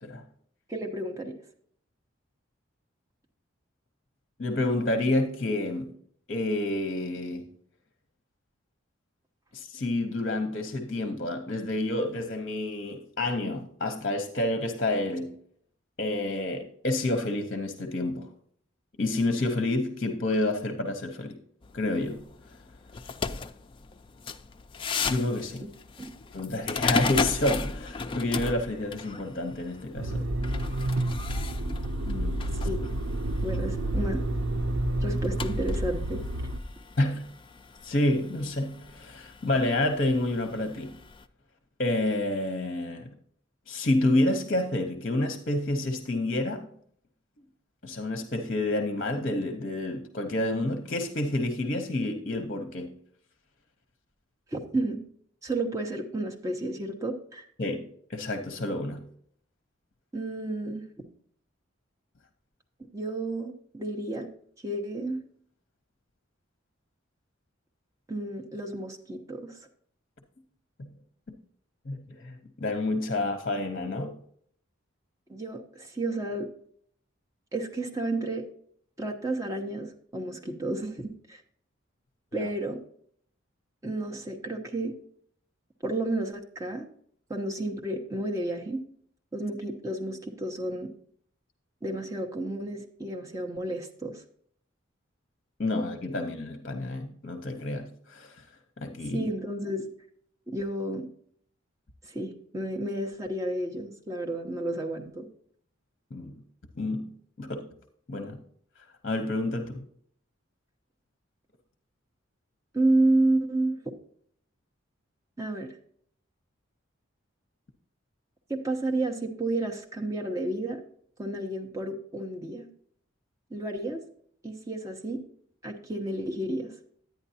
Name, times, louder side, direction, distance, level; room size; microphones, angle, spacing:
voice 1, 0.7-1.4 26.0-26.1 32.6-32.8 33.4-34.2 35.0-36.2 54.5-55.0 55.4-57.4 60.1-60.9 62.9-64.3 64.6-65.2 68.1-69.6 75.3-76.5 77.5-78.5 79.0-81.4 82.3-82.8 83.8-84.9 85.8-86.9 87.3-88.8 89.3-90.9 91.8-94.2 99.1-99.9 100.5-101.1 102.0-105.3 112.7-113.8 115.4-115.7 118.5-120.8 121.2-122.7 123.5-124.0 124.4-125.2 125.6-126.7, right 2 dB, 15° right, 0.8 m, -31 dB
voice 2, 4.4-5.9 6.3-7.5 9.5-15.4 16.0-18.3 19.0-21.4 21.7-22.2 25.1-25.7 26.3-30.2 32.0-32.7 34.7-34.8 37.0-37.2 37.8-41.0 41.8-43.1 43.7-46.7 47.8-52.9 57.6-59.1 71.3-71.4 71.9-72.4 72.6-74.2 82.3-82.5 95.6-98.3 98.8-99.3 106.1-106.3 106.8-107.7 108.1-108.4 109.0-109.8, left 2 dB, 45° left, 0.8 m, -29 dB
sound 1, 21.6-41.2, left 4 dB, 25° left, 0.3 m, -36 dB
Motor vehicle (road), 30.0-36.6, right 1 dB, 85° right, 0.6 m, -29 dB
10.5 x 9.2 x 2.8 m
head